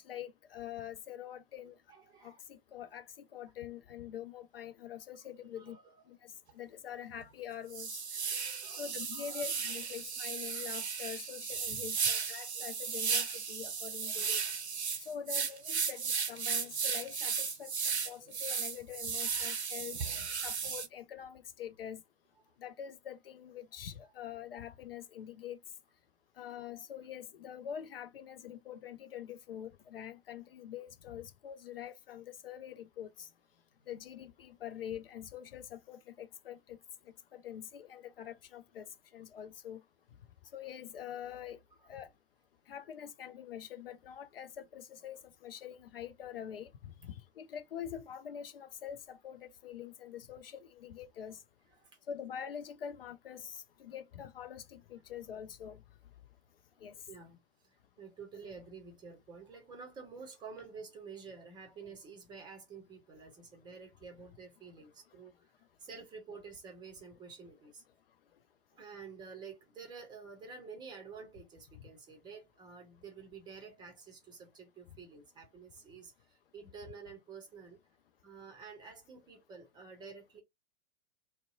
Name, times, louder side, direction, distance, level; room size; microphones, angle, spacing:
voice 1, 0.0-1.8 2.2-5.8 6.1-8.0 8.8-14.4 15.1-20.0 20.4-22.0 22.6-25.6 26.4-33.3 33.9-36.8 37.3-38.9 39.1-39.8 40.5-41.6 41.9-42.1 42.7-51.4 52.1-55.8 56.8-57.0, left 9 dB, 60° left, 0.5 m, -45 dB
voice 2, 1.9-2.4 5.4-6.0 8.2-9.5 11.7-11.9 22.4-22.5 51.7-52.0 56.7-65.5 65.8-67.8 68.7-77.8 78.2-80.4, right 5 dB, 15° right, 0.7 m, -50 dB
sound 1, 6.5-6.6 7.1-7.2 7.7-20.9, right 6 dB, 80° right, 0.5 m, -35 dB
2.6 x 2.1 x 2.5 m
figure-of-eight pair, 105°, 33 cm